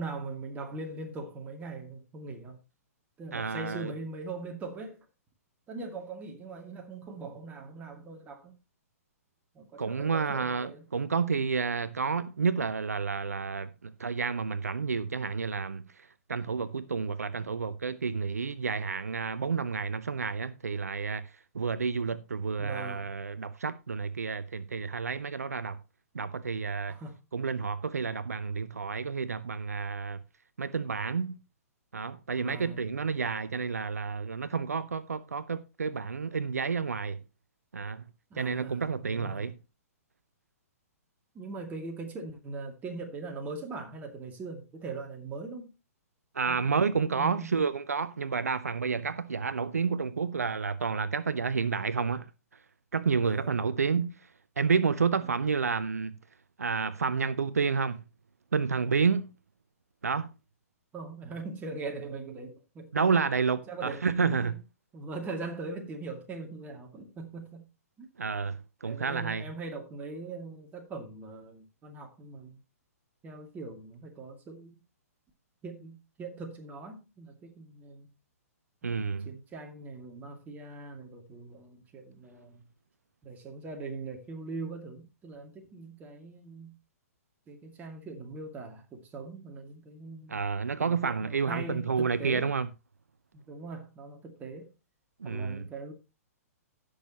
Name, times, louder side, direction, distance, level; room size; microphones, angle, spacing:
voice 1, 0.0-2.6 3.2-5.0 5.7-8.5 9.5-10.8 22.6-23.1 26.9-27.2 32.4-32.9 38.3-39.5 41.3-45.7 46.5-47.7 53.2-53.7 60.9-63.2 63.7-64.6 64.9-67.7 68.0-68.1 68.8-72.6 73.2-74.8 75.6-78.1 78.8-82.7 83.2-86.8 87.5-90.4 90.8-92.5 93.3-94.7 95.2-95.9, right 3 dB, 20° right, 2.3 m, -41 dB
voice 2, 3.3-3.9 9.8-25.8 26.1-26.9 27.3-30.2 30.6-31.4 31.9-37.2 37.7-38.0 38.4-39.6 46.3-52.3 52.9-54.2 54.6-56.1 56.6-58.0 58.5-59.3 60.0-60.3 62.9-64.6 68.2-69.4 78.8-79.3 90.3-92.7 95.2-95.7, right 5 dB, 75° right, 0.6 m, -30 dB
16.0 x 6.4 x 2.9 m
figure-of-eight pair, 115°, 8 cm